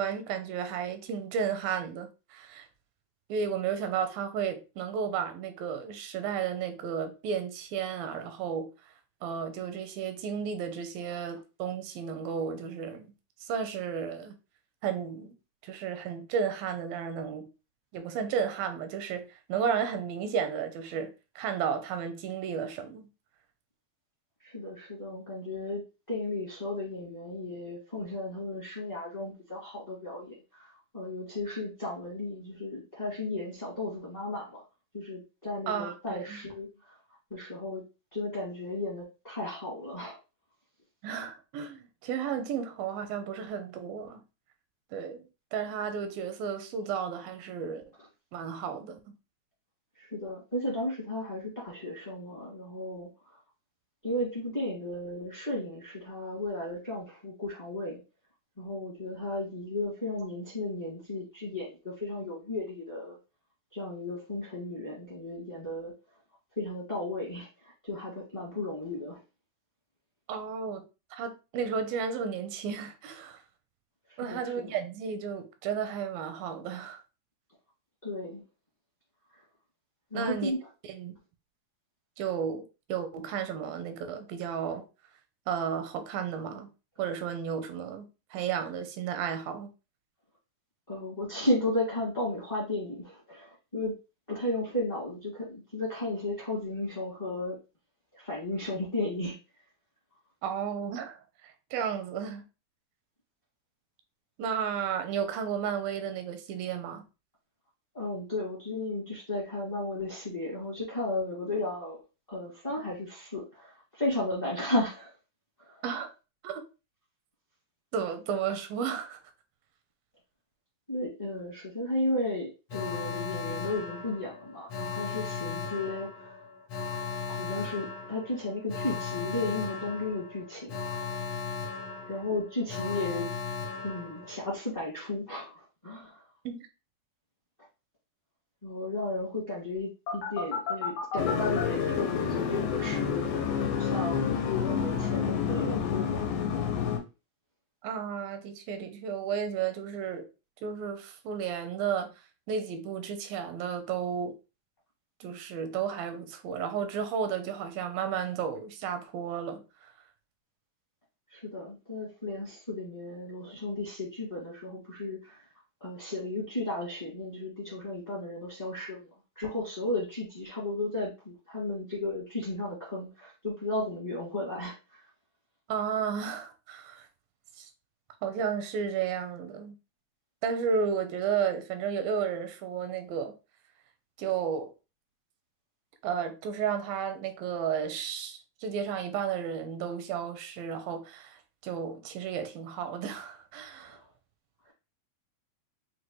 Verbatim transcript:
感觉还挺震撼的，因为我没有想到他会能够把那个时代的那个变迁啊，然后呃，就这些经历的这些东西，能够就是算是很就是很震撼的，让人能也不算震撼吧，就是能够让人很明显的就是看到他们经历了什么。是的，是的，我感觉电影里所有的演员也奉献了他们生涯中比较好的表演，呃，尤其是蒋雯丽，就是她是演小豆子的妈妈嘛，就是在那个啊，对。拜师的时候，真的感觉演的太好了。其实他的镜头好像不是很多，对，但是他这个角色塑造的还是蛮好的。是的，而且当时他还是大学生嘛，然后因为这部电影的摄影是她未来的丈夫顾长卫，然后我觉得她以一个非常年轻的年纪去演一个非常有阅历的这样一个风尘女人，感觉演的非常的到位，就还蛮蛮不容易的。哦，他那时候竟然这么年轻，是的，那他这个是的，演技就真的还蛮好的。对。然后第那你嗯就有看什么那个比较呃好看的吗？或者说你有什么培养的新的爱好？呃，我最近都在看爆米花电影，因为不太用费脑子，就看就在看一些超级英雄和反英雄电影。哦，这样子。那你有看过漫威的那个系列吗？嗯，对，我最近就是在看漫威的系列，然后去看了美国队长呃三还是四，非常的难看。怎么怎么说？那呃，首先他因为这个演员都已经不演了嘛，然后他是衔接，好像是他之前那个剧集《猎鹰和冬兵》的剧情，然后剧情也嗯瑕疵百出，然后让人会感觉一一点呃感觉到一点这个民族主义的式微，就像五多年前的啊，的确的确，我也觉得就是就是复联的那几部之前的都就是都还不错，然后之后的就好像慢慢走下坡了。是的，在复联四里面，罗素兄弟写剧本的时候，不是呃写了一个巨大的悬念，就是地球上一半的人都消失了嘛。之后所有的剧集差不多都在补他们这个剧情上的坑，就不知道怎么圆回来。啊，好像是这样的。但是我觉得，反正有又有人说那个，就呃，就是让他那个世世界上一半的人都消失，然后就其实也挺好的。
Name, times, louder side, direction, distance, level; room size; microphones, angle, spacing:
voice 1, 0.0-2.7 3.3-8.7 9.2-13.1 13.4-14.4 14.8-15.3 15.6-17.5 17.9-21.1 21.4-23.1 35.7-36.4 41.0-44.2 44.9-45.2 45.5-47.8 48.3-49.0 70.3-70.8 71.1-73.4 74.2-77.0 80.1-80.5 80.9-81.2 82.2-84.9 85.5-86.7 87.0-89.7 100.4-102.4 104.4-107.0 115.8-116.1 116.4-116.6 117.9-119.2 136.5-136.7 147.8-150.3 150.6-152.1 152.5-154.4 155.2-159.9 175.7-177.1 177.6-177.7 178.2-179.8 180.4-183.3 184.2-184.7 186.0-194.0, right 7 dB, 85° right, 2.4 m, -33 dB
voice 2, 24.4-34.6 34.9-37.0 37.3-37.8 38.1-40.2 49.9-53.1 54.0-58.0 58.6-63.2 63.7-65.9 66.5-69.2 74.1-74.7 78.0-78.4 80.1-80.6 90.9-93.9 94.3-97.6 98.1-99.4 107.9-112.0 112.3-115.2 115.6-115.8 120.9-126.3 127.3-130.8 132.1-133.3 133.8-136.2 138.6-146.3 161.3-165.4 165.8-175.0 193.9-194.0, left 2 dB, 45° left, 0.5 m, -34 dB
Alarm, 122.7-134.6 140.1-141.6, left 6 dB, 70° left, 1.5 m, -36 dB
sound 1, 141.2-147.0, left 7 dB, 90° left, 2.6 m, -29 dB
6.5 x 2.2 x 3.0 m
omnidirectional pair, 4.2 m